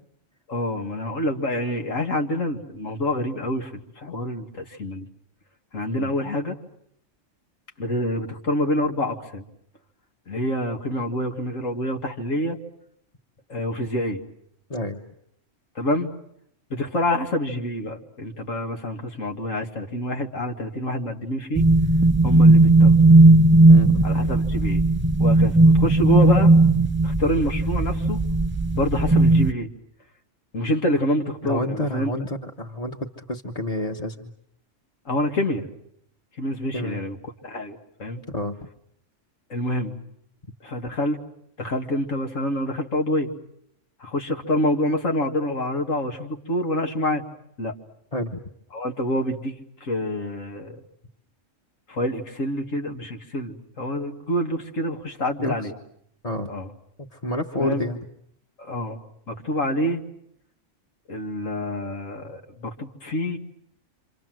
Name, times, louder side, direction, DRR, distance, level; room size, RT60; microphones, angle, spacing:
voice 1, 0.5-5.1 5.7-6.6 7.8-9.5 10.3-12.6 13.5-14.2 15.8-16.2 16.7-21.7 22.2-23.0 24.0-24.8 25.2-26.5 27.0-28.2 28.7-29.7 30.5-32.1 35.1-35.7 36.4-37.2 37.4-38.2 39.5-40.0 40.6-41.2 41.6-43.3 44.0-47.2 47.6-47.7 48.7-50.8 51.9-55.7 56.5-56.7 57.6-57.9 58.6-59.0 59.3-60.0 61.1-63.4, left 1 dB, 85° left, 4 dB, 2.7 m, -27 dB
sound 1, 21.6-29.5, right 2 dB, 10° right, 1.0 m, -16 dB
voice 2, 23.7-24.1 31.4-34.3 36.7-37.0 38.3-38.6 48.1-48.4 55.4-55.7 56.2-56.5 57.1-58.0, left 1 dB, 30° left, 1 dB, 1.3 m, -29 dB
27.0 x 27.0 x 7.7 m, 0.72 s
omnidirectional pair, 1.3 m